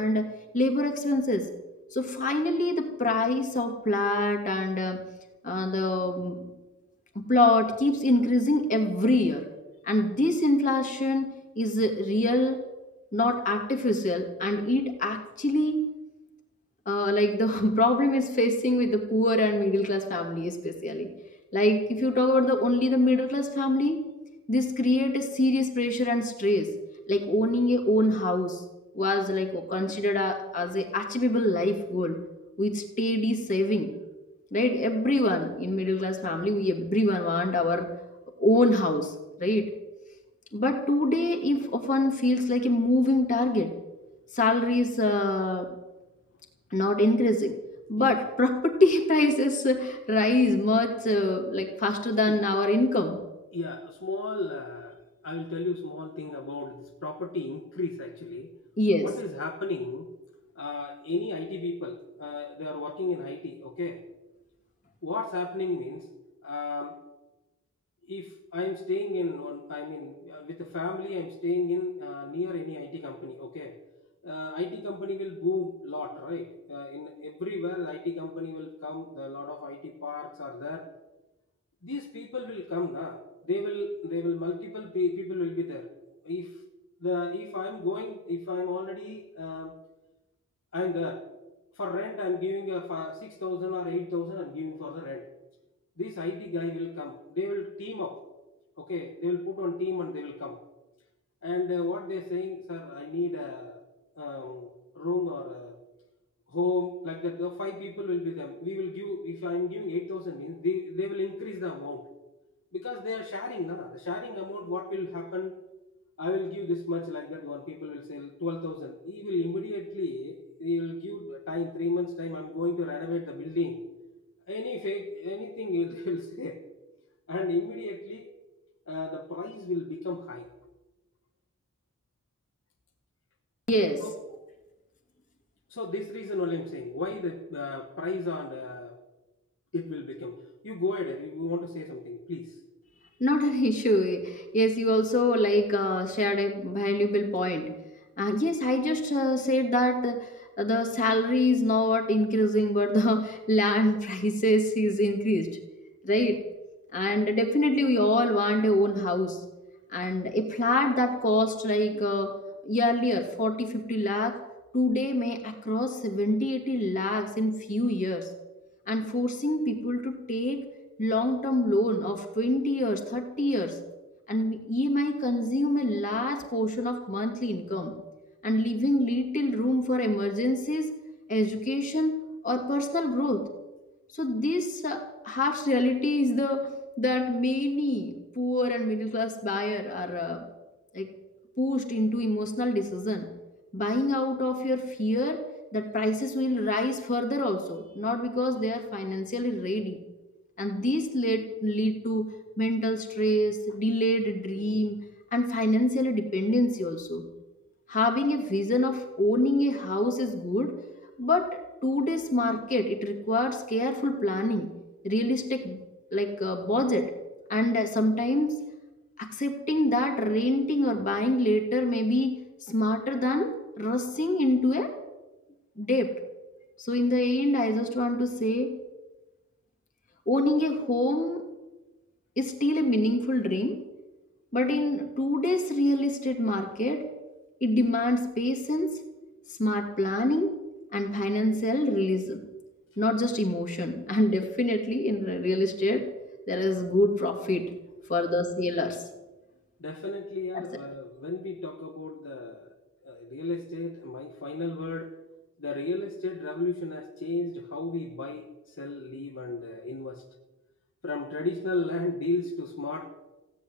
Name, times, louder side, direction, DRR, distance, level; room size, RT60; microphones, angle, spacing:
voice 1, 0.0-1.5 1.9-5.0 5.4-6.4 7.1-9.5 9.8-12.6 13.1-15.8 16.9-21.1 21.5-24.0 24.5-26.7 27.1-28.6 28.9-32.1 32.6-33.9 34.5-37.9 38.4-39.1 39.4-39.7 40.5-43.7 44.3-45.7 46.7-47.5 47.9-53.2 58.8-59.1 133.7-134.0 143.2-147.7 148.2-150.3 150.6-155.5 156.0-156.4 156.9-159.4 159.9-162.3 162.6-164.4 164.7-168.3 168.9-170.6 171.0-173.7 174.3-177.9 178.4-180.9 181.3-182.1 182.4-183.4 184.1-186.7 187.0-190.4 190.9-191.1 191.6-193.3 193.7-195.4 195.7-200.0 200.6-202.3 202.6-205.0 205.3-207.2 207.9-210.7 211.2-214.7 215.0-215.8 216.1-217.1 217.5-218.5 219.2-222.4 222.7-223.5 223.8-224.9 225.8-226.1 226.8-228.7 230.3-231.4 232.4-233.8 234.5-237.0 237.6-238.9 239.6-240.5 240.9-242.4 243.0-246.0 246.5-247.7 248.1-249.0 250.5-250.6, left 1 dB, 35° left, 3 dB, 2.4 m, -25 dB
voice 2, 53.5-55.0 55.2-58.5 59.0-60.1 60.6-64.0 65.0-66.1 66.4-67.0 68.1-73.8 74.2-80.9 81.8-85.9 86.2-86.6 87.0-89.7 90.7-91.2 91.7-95.3 96.0-98.2 98.8-100.6 101.4-103.8 104.2-105.8 106.5-112.1 112.7-115.5 116.2-123.8 124.5-126.6 127.3-128.3 128.9-130.5 134.0-134.2 135.7-139.0 139.7-142.6 244.3-244.5 249.8-252.7 253.0-255.1 255.6-260.2 261.0-263.1, left 3 dB, 75° left, 4 dB, 1.1 m, -33 dB
16.5 x 8.6 x 9.6 m, 1.1 s
head